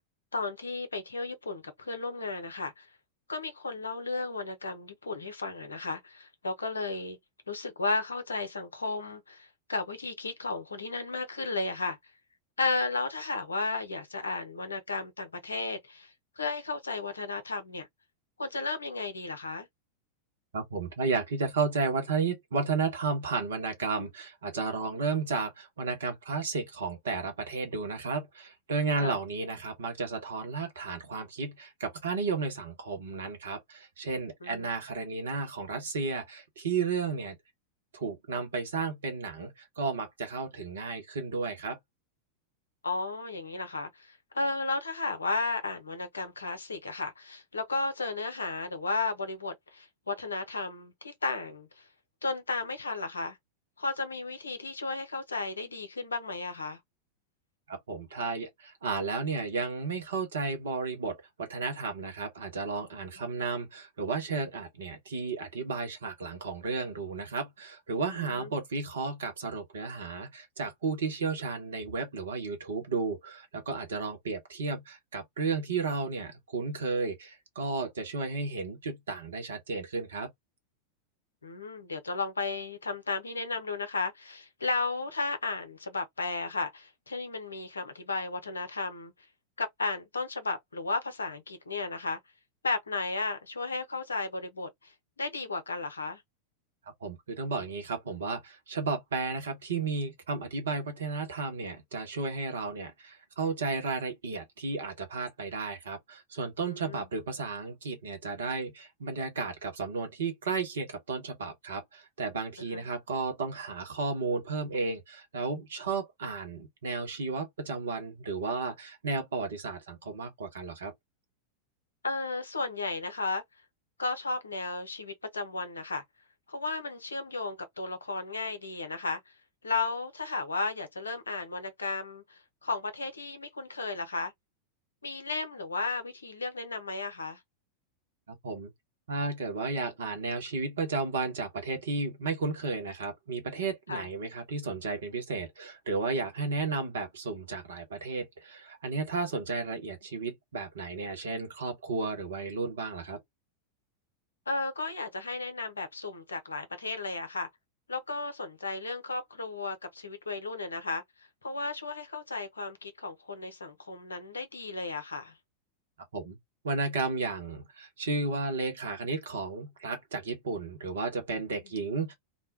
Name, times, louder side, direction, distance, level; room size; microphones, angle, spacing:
voice 1, 0.3-2.9 3.3-7.2 7.5-12.0 12.6-17.9 18.4-19.7 29.0-29.2 34.4-34.7 42.8-51.9 52.2-53.4 53.8-56.8 63.1-63.2 68.1-68.6 81.4-89.1 89.6-92.2 92.6-94.9 95.2-96.2 106.7-107.1 112.7-112.9 122.0-123.4 124.0-126.0 126.5-129.3 129.6-134.3 135.0-137.4 143.9-144.1 154.5-157.5 157.9-161.0 161.4-165.3 171.6-171.8, left 3 dB, 75° left, 0.7 m, -34 dB
voice 2, 20.5-37.3 37.9-41.8 57.7-80.3 97.0-120.9 138.4-138.7 139.1-153.2 166.1-166.4 166.6-172.1, right 4 dB, 65° right, 1.0 m, -33 dB
2.5 x 2.1 x 3.4 m
figure-of-eight pair, 90°, 0 cm